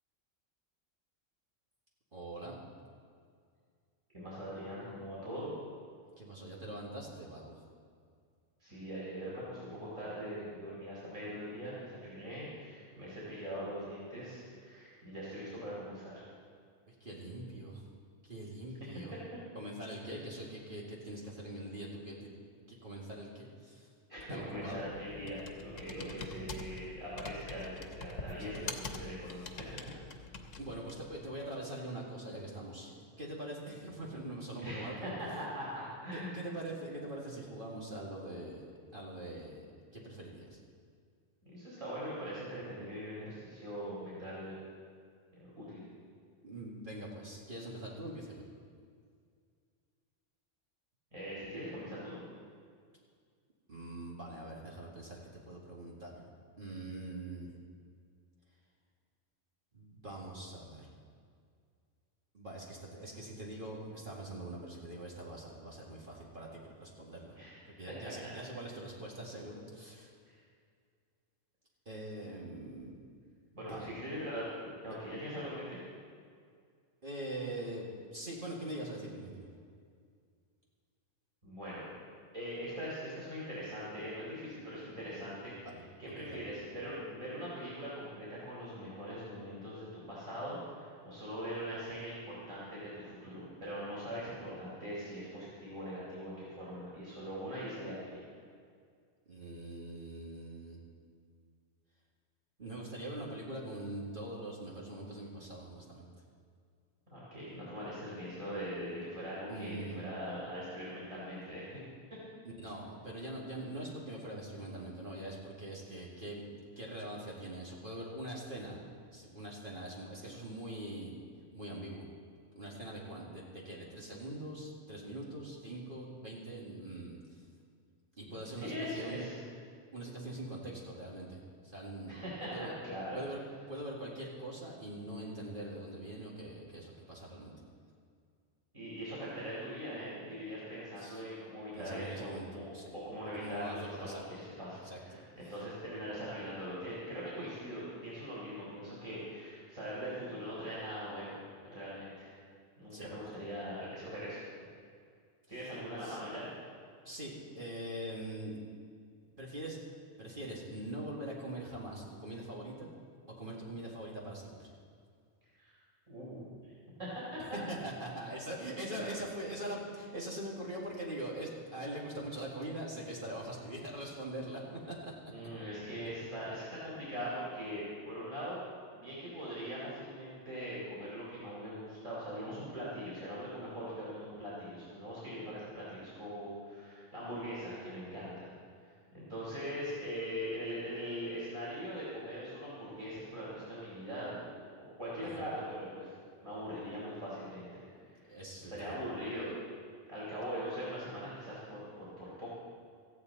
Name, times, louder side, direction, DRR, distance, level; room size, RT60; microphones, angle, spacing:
voice 1, 2.1-2.6 6.2-7.6 16.9-17.8 18.2-19.1 19.5-22.3 22.7-23.9 24.3-24.8 26.3-26.5 28.3-28.7 30.6-32.9 33.2-35.1 36.1-39.7 39.9-40.6 46.4-48.5 53.7-56.2 56.6-57.5 59.7-60.9 62.3-67.4 67.8-70.1 71.9-72.9 73.6-73.9 77.0-79.5 85.5-86.4 99.3-100.8 102.6-106.1 109.5-110.0 112.6-116.5 116.8-118.8 119.1-121.1 121.5-122.1 122.6-127.4 128.2-129.3 129.9-132.2 132.5-132.8 133.1-133.4 133.7-137.5 141.0-141.2 141.7-143.0 143.3-144.2 144.8-145.2 152.9-153.1 156.0-156.2 157.0-158.6 159.4-159.8 160.2-162.9 163.4-164.7 167.5-175.1 195.2-195.4 198.3-198.9, right 1 dB, 40° right, -4 dB, 2.2 m, -43 dB
voice 2, 4.1-5.5 8.6-16.2 24.1-29.7 34.6-36.3 41.4-44.6 45.4-45.8 51.1-52.2 67.4-68.3 73.5-75.8 81.4-81.8 82.3-85.5 86.0-98.2 107.1-111.7 128.6-129.4 132.1-133.2 138.7-142.6 142.9-151.4 151.7-152.3 152.8-154.4 155.5-156.5 165.6-165.7 166.1-166.4 167.0-167.4 168.9-169.1 175.3-178.6 178.9-188.5 189.1-194.5 194.8-196.1 196.4-197.8 198.1-199.5 200.1-202.5, equal, 25° right, -8 dB, 4.1 m, -41 dB
Computer keyboard, 24.2-31.2, left 3 dB, 75° left, 1.4 m, -45 dB
17.0 x 14.5 x 4.0 m, 2.1 s
omnidirectional pair, 1.3 m